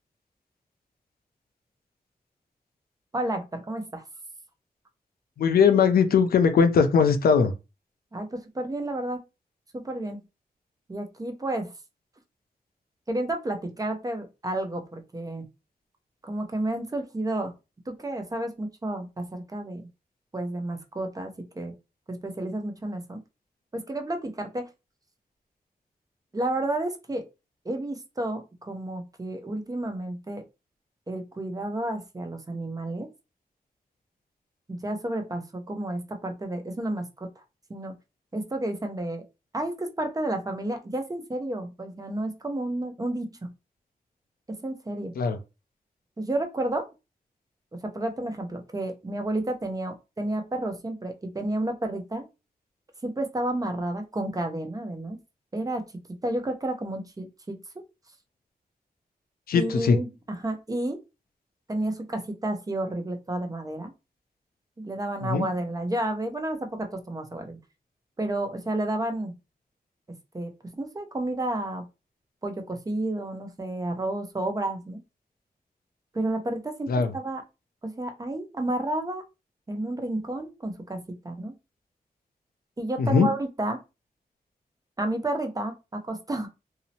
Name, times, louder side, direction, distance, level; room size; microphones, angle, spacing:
voice 1, 3.1-4.0 8.1-9.2 9.7-10.2 10.9-11.7 13.1-15.4 16.2-17.5 17.9-19.8 20.3-21.7 22.1-23.2 23.7-24.7 26.3-27.2 27.6-30.4 31.1-33.1 34.7-37.3 37.7-37.9 38.3-39.2 39.5-43.5 44.6-45.1 46.2-46.9 47.8-52.2 53.0-55.2 55.5-55.8 56.2-57.6 59.5-61.0 61.7-63.9 64.8-67.6 68.2-69.3 70.3-70.5 70.8-71.9 72.4-75.0 76.1-77.4 77.8-79.2 79.7-81.5 82.8-83.8 85.0-86.5, right 1 dB, 25° right, 0.6 m, -31 dB
voice 2, 5.4-7.5 45.2-45.4 59.5-60.0 65.2-65.5 76.9-77.1 83.0-83.3, left 6 dB, 85° left, 0.4 m, -20 dB
2.7 x 2.0 x 2.7 m
cardioid pair, 75°, 15 cm